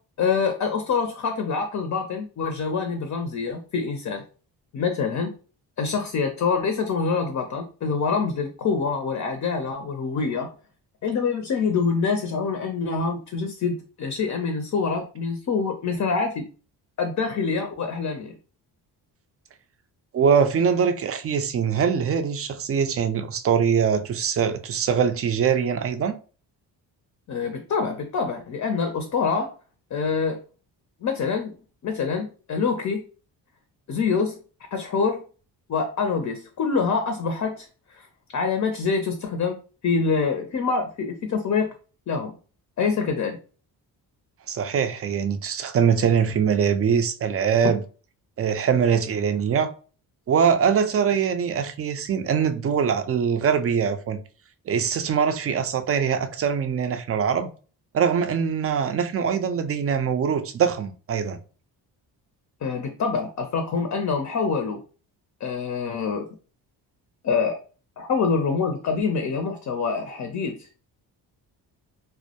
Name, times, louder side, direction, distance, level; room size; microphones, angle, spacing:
voice 1, 0.2-4.2 4.7-5.3 5.8-10.5 11.0-16.5 17.0-18.4 27.3-29.5 29.9-30.4 31.0-31.6 31.8-33.0 33.9-34.4 34.7-35.2 35.7-37.7 37.9-38.1 38.3-41.7 42.1-42.3 42.8-43.4 62.6-64.8 65.4-66.3 67.2-67.6 68.0-70.7, left 5 dB, 40° left, 0.5 m, -25 dB
voice 2, 20.1-26.1 44.5-47.8 48.4-49.7 50.3-54.2 54.7-57.5 57.9-61.4, right 7 dB, 35° right, 0.4 m, -23 dB
2.2 x 2.0 x 2.8 m
cardioid pair, 65°, 42 cm